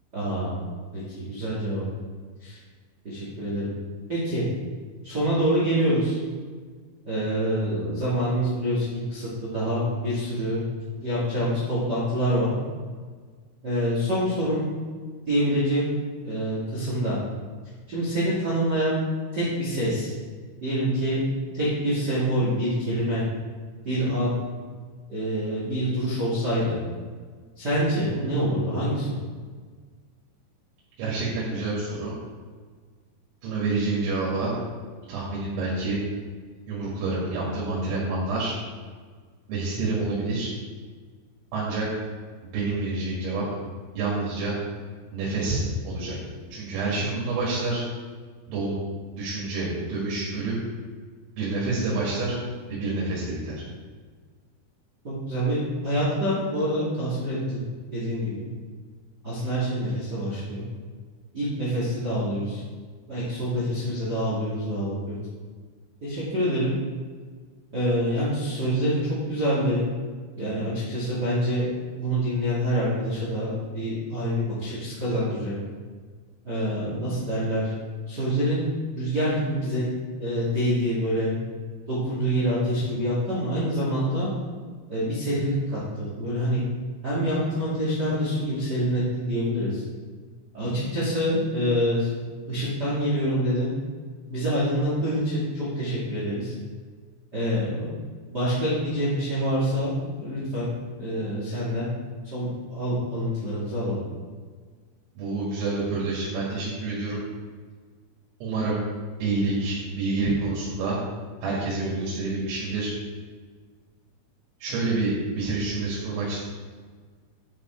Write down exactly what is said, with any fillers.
peki güzel cevap. Teşekkür ederim. Peki sona doğru geliyoruz. Ee, zamanımız biliyorsun ki kısıtlı. Daha bir sürü yapacağımız toplantılar var. Ee, son sorum diyebileceğim e, kısımda. Şimdi seni tanımlayan tek bir ses, diyelim ki tek bir sembol, bir kelime, bir an, e, bir duruş olsaydı, sence ne olurdu? Hangisi olurdu? Gerçekten güzel bir soru. Buna vereceğim cevaba tahminim belki yumruklarım, yaptığım antrenmanlar ve hislerim olabilir. Ancak benim vereceğim cevap yalnızca nefes olacak. Çünkü her şey onunla başlar. Doğum, düşünce, dövüş, ölüm bir nefesle başlar ve bir nefesle biter. Çok güzel. Benim hayatı da bu arada tasvir ettin dediğin gibi. Aslında her şey nefeste başlıyor. İlk nefeste dağılıyoruz. Belki son nefesimizde dağılıyoruz, dağılıyoruz. Teşekkür ederim. Ee, yani sözlerin çok güzeldi. Yani açıkçası bence bunu dinleyen her arkadaşa da bir ayrı bir bakış açısı kazandıracak. Ee, nasıl derler? Sözlerin rüzgar gibi bize e, değdiği, böyle dokunduğu yere ateş gibi yaptı ama aynı zamanda e, bir serinlik kattı. Böyle hani hem yaktın ateşle hem de su gibi serinlettin diyebiliriz. Açıkçası e, ışıktan geliyorum dedin. Bizi aydınlattığın için çok teşekkür ederiz. E, Başka ekleyeceğim bir şey varsa lütfen e, senden son al, alıntılarımızı alalım. Bu güzel röportaj için ben teşekkür ediyorum. Umarım iyilik, bilgilik konusunda herkese yol gösterebilmişimdir. Şöyle bir bitiriş cümlesi kurmak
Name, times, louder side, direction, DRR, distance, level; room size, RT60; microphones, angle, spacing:
voice 1, 0.1-0.5 0.9-1.8 2.4-2.6 3.0-3.7 4.1-4.4 5.0-6.2 7.0-10.6 11.0-12.5 13.6-14.6 15.3-15.9 16.2-17.2 17.9-19.0 19.3-20.1 20.6-21.2 21.5-23.2 23.8-24.3 25.1-26.7 27.6-29.3 55.0-57.6 57.9-58.4 59.2-60.6 61.3-62.6 63.1-65.2 66.0-66.7 67.7-69.0 69.3-69.8 70.3-71.6 71.9-75.5 76.4-77.7 78.1-78.6 78.9-79.9 80.2-81.3 81.9-84.3 84.9-86.6 87.0-89.8 90.5-92.1 92.5-93.7 94.3-96.5 97.3-97.9 98.3-100.6 101.0-101.9 102.2-104.0, equal, 45° right, -8 dB, 1.4 m, -26 dB
voice 2, 31.0-32.1 33.4-34.6 35.1-36.0 36.7-38.5 39.5-40.5 41.5-42.0 42.5-43.4 44.0-44.6 45.1-46.2 46.5-47.8 48.5-48.8 49.1-50.6 51.4-52.4 52.7-53.6 105.2-107.2 108.4-108.8 109.2-111.0 111.4-112.9 114.6-116.4, right 3 dB, 80° right, -7 dB, 4.5 m, -28 dB
9.6 x 6.7 x 4.4 m, 1.5 s
omnidirectional pair, 5.8 m